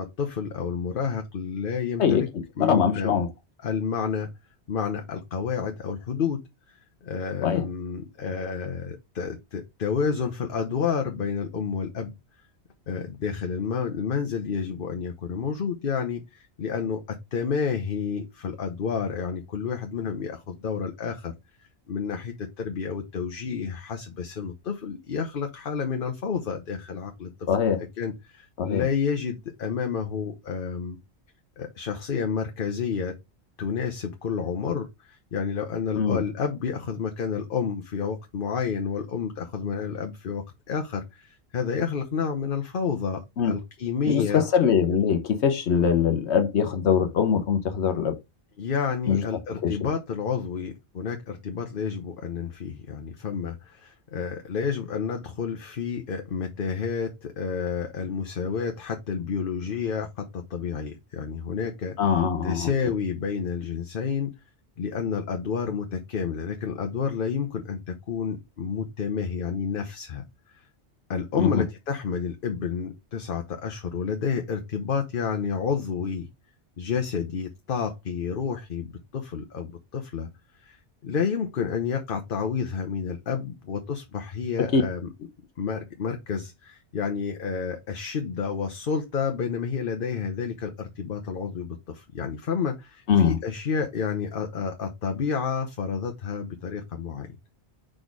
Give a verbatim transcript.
الطفل أو المراهق لا أي يمتلك أكيد ترى ما مش م العمر. المعنى معنى القواعد أو الحدود. صحيح. آمم، آآ، ت ت التوازن في الأدوار بين الأم والأب آآ، داخل الم المنزل يجب أن يكون موجود، يعني لأنه التماهي في الأدوار، يعني كل واحد منهم يأخذ دور الآخر من ناحية التربية والتوجيه حسب سن الطفل، يخلق حالة من الفوضى داخل عقل الطفل. إذا صحيح. كان لا صحيح. يجد أمامه آمم، آآ، شخصية مركزية تناسب كل عمر، يعني لو أن ال إمم. الأب يأخذ مكان الأم في وقت معين والأم تأخذ مكان الأب في وقت آخر، هذا يخلق نوع من الفوضى إمم. بجوز القيمية. تفسّر لي بالله كيفاش ال ال الأب ياخذ دور الأم والأم تاخذ دور الأب؟ يعني بجوز تعطي كيفاش هيك؟ الارتباط العضوي، هناك ارتباط لا يجب أن ننفيه، يعني فما آآ، لا يجب أن ندخل في آآ، متاهات آآ، المساواة حتى البيولوجية حتى الطبيعية، يعني هناك آه، آه، آه، أوكي. تساوي بين الجنسين لأن الأدوار متكاملة، لكن الأدوار لا يمكن أن تكون متماهية يعني نفسها. الأم اهم. التي تحمل الابن تسعة أشهر ولديه ارتباط يعني عضوي جسدي طاقي روحي بالطفل أو بالطفلة، لا يمكن أن يقع تعويضها من الأب وتصبح هي أكيد. آم، مر- مركز يعني آه، الشدة والسلطة، بينما هي لديها ذلك الارتباط العضوي بالطفل. يعني فما في إمم. أشياء يعني آه، آه، الطبيعة فرضتها بطريقة معينة.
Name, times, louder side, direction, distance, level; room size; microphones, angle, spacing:
voice 1, 0.0-2.3 2.6-3.2 3.6-4.3 4.7-6.4 6.7-12.1 12.9-21.3 21.9-27.5 28.0-31.0 31.6-33.1 33.6-44.4 48.6-62.2 62.4-64.4 64.8-70.6 71.1-76.3 76.8-80.3 80.5-85.1 85.6-97.3, left 6 dB, 55° left, 1.0 m, -30 dB
voice 2, 2.0-3.3 7.4-7.6 27.5-27.8 28.6-28.8 36.0-36.2 43.4-43.5 44.1-48.2 49.1-49.2 49.6-49.8 62.0-62.7 71.4-71.6 84.6-84.8 93.1-93.4, left 7 dB, 85° left, 1.1 m, -22 dB
5.1 x 4.2 x 4.6 m
omnidirectional pair, 1.1 m